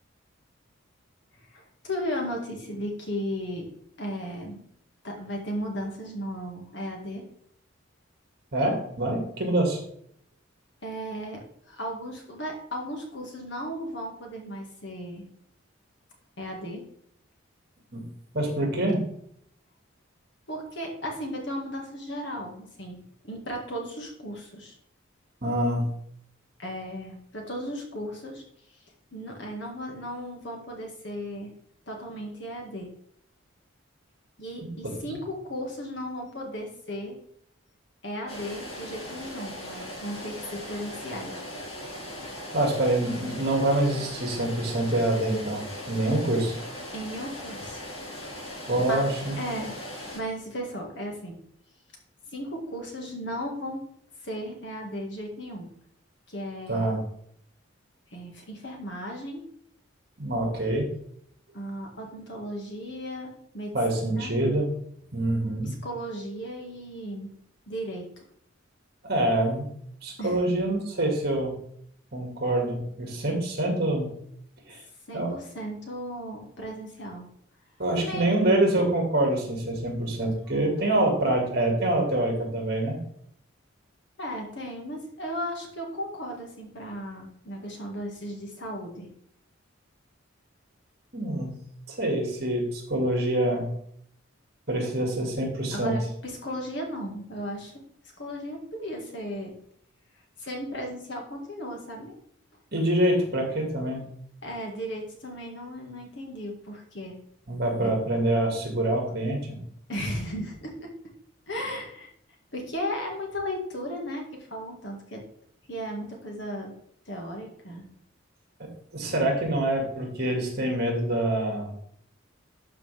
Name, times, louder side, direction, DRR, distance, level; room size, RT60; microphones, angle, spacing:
voice 1, 1.4-3.7 4.0-4.6 5.0-7.2 10.8-15.3 16.4-16.9 20.5-24.8 26.6-28.4 29.1-31.5 31.9-32.9 34.4-37.2 38.0-41.4 46.9-47.9 48.2-49.0 49.4-49.7 50.1-51.4 52.3-53.8 54.2-55.7 56.3-56.9 58.1-59.4 61.5-63.8 64.0-64.3 65.6-67.3 67.7-68.1 70.2-70.5 75.1-77.3 77.9-78.3 80.8-80.9 84.2-89.1 95.7-97.7 98.2-99.5 100.4-102.1 104.4-107.2 107.8-107.9 109.9-111.0 111.5-112.1 112.5-115.2 115.7-116.7 117.1-117.9 119.1-119.3, equal, 55° left, 1 dB, 2.1 m, -35 dB
voice 2, 8.5-9.8 17.9-18.0 18.3-19.0 25.4-25.9 42.5-46.5 48.7-49.4 56.7-57.0 60.2-60.9 63.7-64.7 65.1-65.7 69.0-69.7 70.0-71.5 72.1-74.1 74.7-74.8 75.1-75.3 77.8-83.0 91.1-91.5 91.9-93.7 94.7-96.0 102.7-104.1 107.5-109.6 118.9-121.7, right 1 dB, 50° right, 1 dB, 2.3 m, -25 dB
sound 1, 38.3-50.2, equal, 90° left, 2.3 m, -39 dB
12.0 x 5.0 x 3.5 m, 0.67 s
head